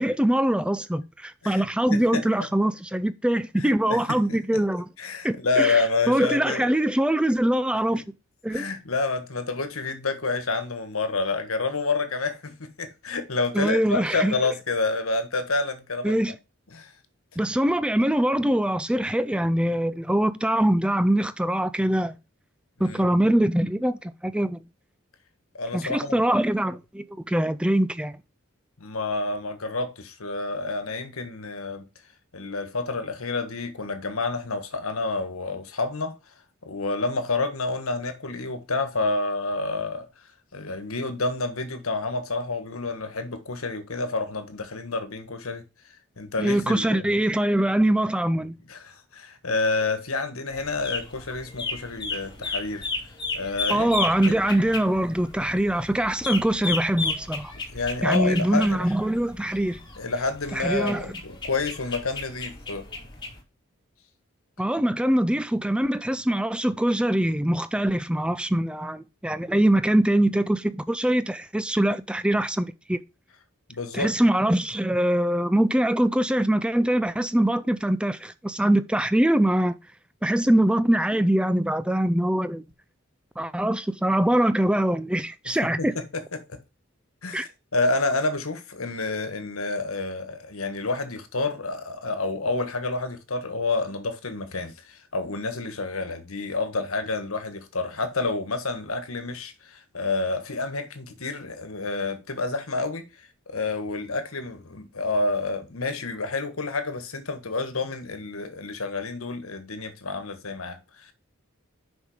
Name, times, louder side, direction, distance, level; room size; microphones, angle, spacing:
voice 1, 0.0-4.9 5.2-5.8 6.1-8.0 8.4-8.7 13.5-14.3 16.0-16.4 17.4-22.2 22.8-24.6 25.7-28.1 46.4-48.6 53.7-57.5 58.0-59.8 60.5-61.1 64.6-73.0 73.9-79.7 80.2-82.6 83.4-85.9 87.3-87.5, right 1 dB, 5° right, 0.4 m, -23 dB
voice 2, 1.9-2.5 3.6-4.4 5.0-6.7 8.5-16.1 16.7-16.9 22.8-23.0 25.5-26.2 28.8-31.8 32.3-36.1 36.6-40.1 40.5-45.6 46.2-47.1 48.7-52.9 53.3-53.9 54.2-54.4 57.7-58.9 60.0-62.8 73.7-74.1 85.4-86.1 87.2-111.1, left 3 dB, 80° left, 1.4 m, -29 dB
sound 1, 50.5-63.4, left 4 dB, 20° left, 2.4 m, -34 dB
6.6 x 5.4 x 4.9 m
head